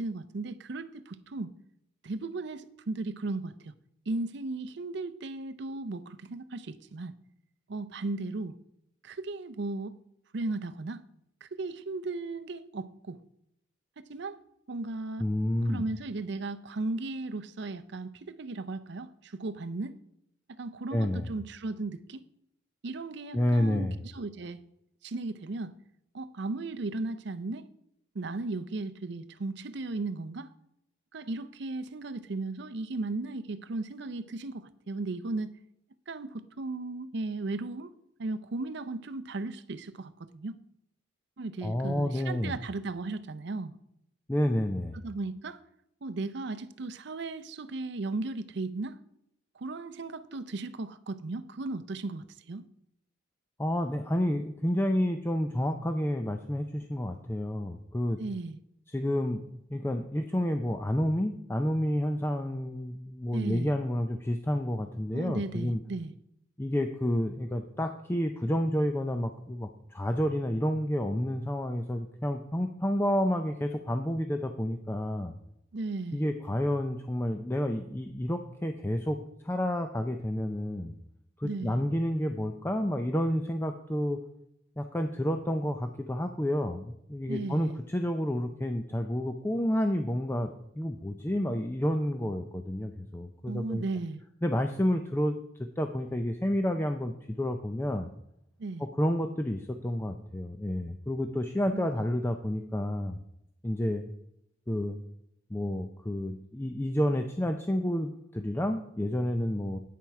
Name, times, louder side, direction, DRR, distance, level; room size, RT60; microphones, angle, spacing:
voice 1, 0.0-1.5 2.0-3.7 4.1-7.1 7.7-8.6 9.0-9.9 10.3-11.0 11.4-13.2 14.0-14.4 14.7-15.3 15.7-19.9 20.6-22.2 22.8-24.6 25.0-25.7 26.1-27.7 28.1-30.5 31.1-35.5 36.1-37.9 38.2-40.6 41.4-43.8 44.9-45.6 46.0-49.0 49.6-52.6 58.2-58.6 63.3-63.7 65.1-66.1 75.7-76.3 81.4-81.8 87.3-87.8 93.5-94.2 98.6-98.9 101.7-101.9, right 3 dB, 60° right, 12 dB, 0.6 m, -36 dB
voice 2, 15.2-15.8 20.9-21.3 23.3-24.0 41.6-42.6 44.3-45.0 53.6-58.2 58.9-59.4 59.7-65.8 66.6-75.4 76.1-79.2 79.4-80.9 81.4-84.2 84.8-93.8 94.4-98.1 99.0-103.2 103.6-104.0 104.7-105.0 105.5-109.8, left 1 dB, 10° left, 5 dB, 0.5 m, -30 dB
9.4 x 7.4 x 4.7 m, 0.77 s
head